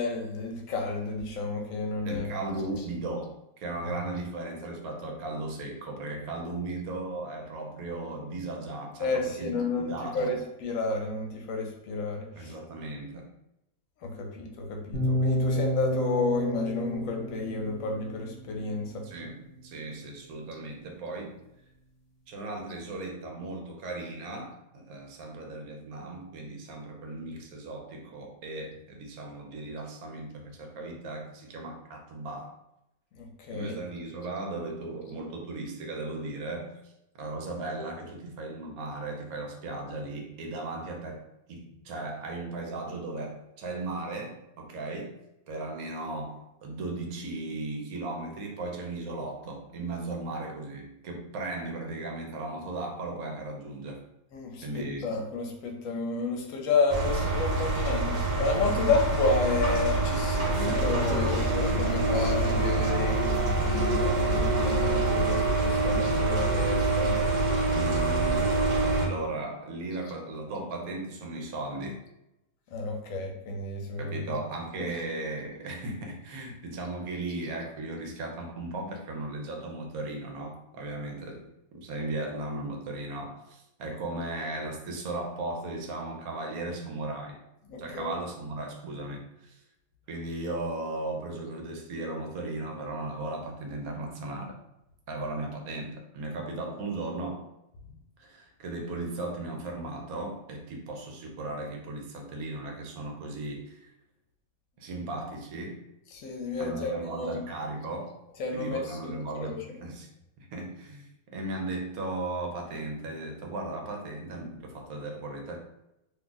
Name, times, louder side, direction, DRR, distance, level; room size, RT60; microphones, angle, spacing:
voice 1, 0.0-2.4 9.0-12.6 14.0-19.0 33.1-33.8 54.3-67.2 72.7-74.2 87.7-88.1 106.1-107.4 108.4-109.1 109.4-109.6, left 3 dB, 70° left, 1 dB, 1.0 m, -31 dB
voice 2, 2.0-10.3 12.4-13.3 19.0-21.4 22.3-32.6 33.5-36.9 37.2-41.2 41.5-45.2 45.5-54.0 54.6-55.1 67.7-68.5 68.9-72.0 74.0-87.4 87.8-89.6 90.1-94.6 95.1-97.5 98.2-103.9 104.8-105.8 106.6-108.2 108.5-110.1 110.5-115.6, right 2 dB, 80° right, 2 dB, 1.2 m, -36 dB
sound 1, 14.9-19.0, equal, 40° left, 0.7 m, -30 dB
sound 2, 56.9-69.1, right 2 dB, 50° right, 0.6 m, -26 dB
2.7 x 2.3 x 3.8 m, 0.88 s
omnidirectional pair, 1.5 m